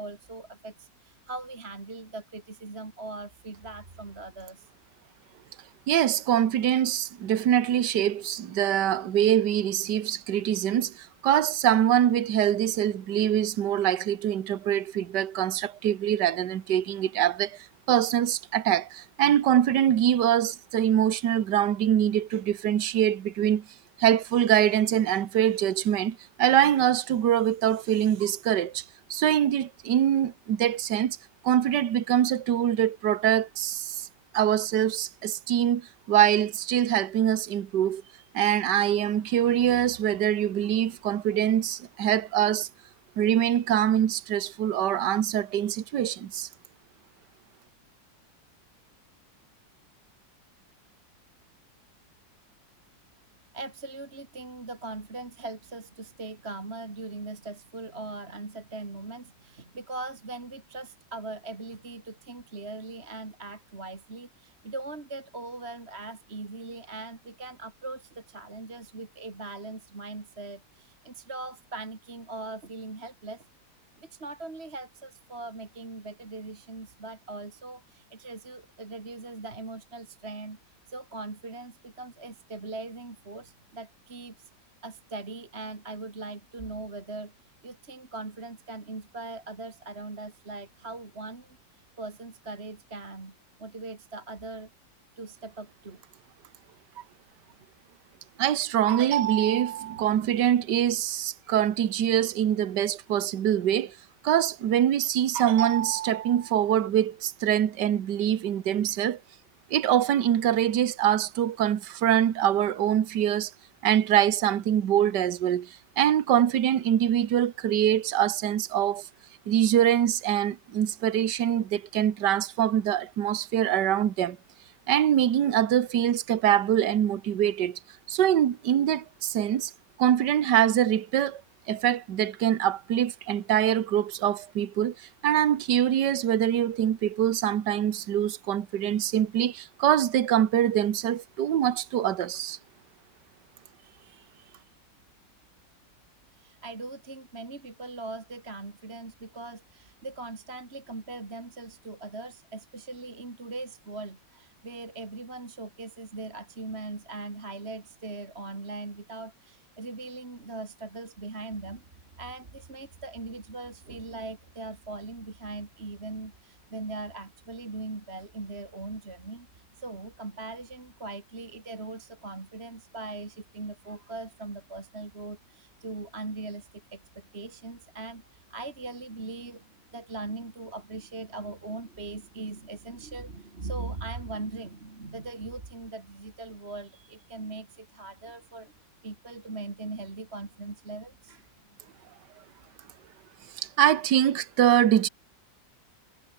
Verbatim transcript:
also affects how we handle the criticism or feedback from the others. Yes, confidence definitely shapes the way we receive criticisms because someone with healthy self belief is more likely to interpret feedback constructively rather than taking it as a personal st- attack. And confidence give us the emotional grounding needed to differentiate between helpful guidance and unfair judgment, allowing us to grow without feeling discouraged. So, in, the, in that sense, confidence becomes a tool that protects our self esteem while still helping us improve. And I am curious whether you believe confidence help us remain calm in stressful or uncertain situations. Absolutely think the confidence helps us to stay calmer during the stressful or uncertain moments, because when we trust our ability to think clearly and act wisely, we don't get overwhelmed as easily and we can approach the challenges with a balanced mindset instead of panicking or feeling helpless, which not only helps us for making better decisions but also it resu- reduces the emotional strain. So confidence becomes a stabilizing force that keeps us steady. And I would like to know whether you think confidence can inspire others around us, like how one person's courage can motivates the other to step up too. I strongly believe confidence is contagious in the best possible way because when we see someone stepping forward with strength and belief in themselves, it often encourages us to confront our own fears and try something bold as well. And confident individual creates a sense of reassurance and inspiration that can transform the atmosphere around them and making other feels capable and motivated. So in in that sense confidence has a ripple effect that can uplift entire groups of people. And I'm curious whether you think people sometimes lose confidence simply because they compare themselves too much to others. I do think many people lost their confidence because they constantly compare themselves to others, especially in today's world where everyone showcases their achievements and highlights their online without revealing the struggles behind them. And this makes the individuals feel like they are falling behind even when they are actually doing well in their own journey. So, comparison quietly it erodes the confidence by shifting the focus from the personal growth to unrealistic expectations. And I really believe that learning to appreciate our own pace is essential. So I am wondering whether you think the digital world it can makes it harder for people to maintain healthy confidence levels. I think the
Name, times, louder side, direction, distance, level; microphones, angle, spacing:
voice 1, 0.0-4.7 53.5-73.5 74.0-80.6 80.9-84.3 84.8-87.3 87.6-91.6 92.0-94.7 95.2-96.0 143.8-144.7 146.3-161.9 162.2-188.7 189.0-191.5, right 3 dB, 30° right, 2.7 m, -40 dB
voice 2, 5.9-23.7 24.0-28.8 29.1-31.2 31.4-34.1 34.3-38.0 38.3-42.7 43.2-46.5 98.4-104.0 104.2-109.2 109.7-113.5 113.8-119.1 119.5-124.4 124.9-127.8 128.1-129.7 130.0-131.4 131.7-142.6 193.6-195.1, right 10 dB, 65° right, 1.7 m, -24 dB
omnidirectional pair, 2.1 m